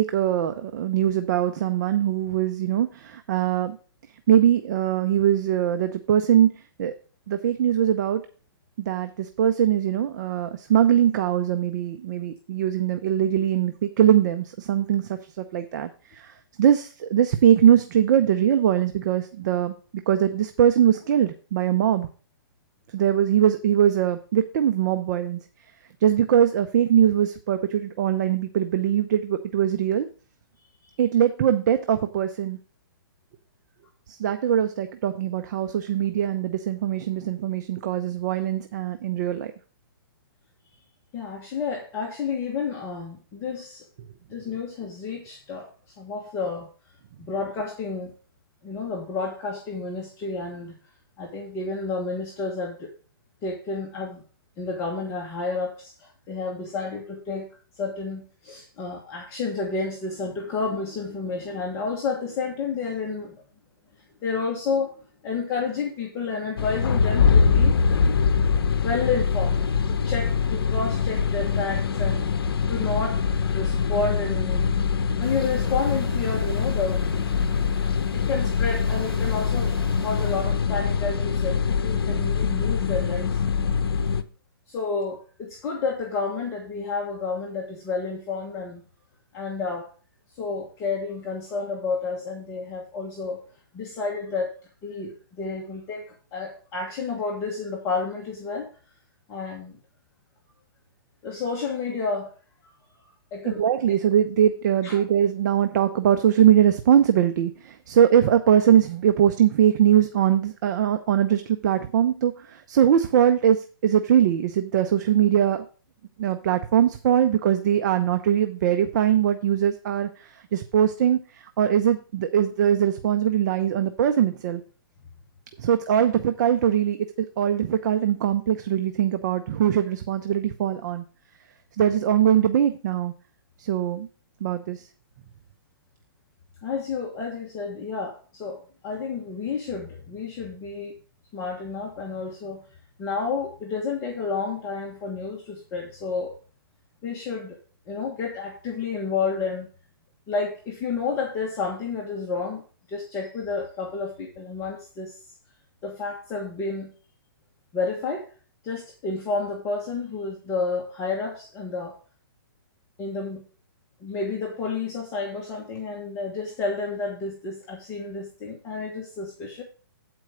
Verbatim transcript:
uh, news about someone who was, you know, uh, maybe uh, he was uh, that the person, uh, the fake news was about that this person is, you know, uh, smuggling cows, or maybe maybe using them illegally and killing them, so something such stuff like that. This this fake news triggered the real violence because the because that this person was killed by a mob. So there was he was he was a victim of mob violence. Just because a fake news was perpetuated online and people believed it wa- it was real, it led to a death of a person. So that is what I was like talking about, how social media and the disinformation disinformation causes violence uh, in real life. Yeah, actually, actually, even uh, this this news has reached uh, some of the broadcasting, you know, the broadcasting ministry, and I think even the ministers have d- taken have in the government are higher ups. They have decided to take certain uh, actions against this and to curb misinformation, and also at the same time they are in, they're also encouraging people and advising them to be well informed, to check, to cross check their facts and to not respond in, when you respond in fear, you know, the, it can spread and it can also cause a lot of panic as you said, people can really lose their lives. So it's good that the government, that we have a government that is well informed and and uh, so caring, concerned about us, and they have also decided that he, they will take uh, action about this in the parliament as well. And the social media, econ- Exactly. So they, they, uh, they there's now a talk about social media responsibility. So if a person is p- posting fake news on uh, on a digital platform, so so whose fault is is it really? Is it the social media uh, platform's fault because they are not really verifying what users are just posting, or is it the, is the is the responsibility lies on the person itself? So it's all difficult to really it's, it's all difficult and complex to really think about who should responsibility fall on. So there's this ongoing debate now. So about this. as you as you said, yeah, so I think we should we should be smart enough, and also now it doesn't take a long time for news to spread, so we should, you know, get actively involved. And like, if you know that there's something that is wrong, just check with a couple of people, and once this the facts have been verified, just inform the person who is the higher ups and the in the maybe the police or cyber something, and uh, just tell them that this this I've seen this thing and it is suspicious.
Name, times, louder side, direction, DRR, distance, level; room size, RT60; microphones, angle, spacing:
voice 1, 0.0-3.8 4.3-6.5 6.8-6.9 7.3-8.2 8.8-19.7 20.1-22.1 22.9-25.4 26.0-30.1 31.0-32.6 34.1-39.5 103.4-115.6 116.2-124.6 125.6-131.0 131.8-133.1 133.6-134.1 134.4-134.9, right 10 dB, 50° right, 9 dB, 0.6 m, -21 dB
voice 2, 41.1-43.8 44.3-45.7 46.0-46.7 47.2-48.1 48.6-50.7 51.2-52.9 53.4-54.2 54.6-57.5 57.8-63.4 64.2-64.9 65.2-67.7 68.8-69.6 69.9-73.2 73.5-74.8 75.2-77.0 78.1-83.4 84.7-88.8 89.3-89.9 90.4-93.4 93.7-94.5 94.8-96.0 96.3-98.7 99.3-99.8 101.2-102.3 103.3-103.6 104.8-105.0 136.6-140.9 141.3-142.6 143.0-146.3 147.0-147.6 147.9-149.7 150.3-152.6 152.9-155.2 155.8-156.9 157.7-158.3 158.6-162.0 163.0-163.4 164.0-169.6, left 4 dB, 25° left, -1 dB, 1.3 m, -30 dB
sound 1, 66.6-84.2, left 5 dB, 75° left, 0.8 m, -23 dB
sound 2, 75.2-80.5, equal, 5° right, 4.3 m, -47 dB
8.5 x 4.6 x 6.3 m, 0.38 s
hypercardioid pair, 150°, 12 cm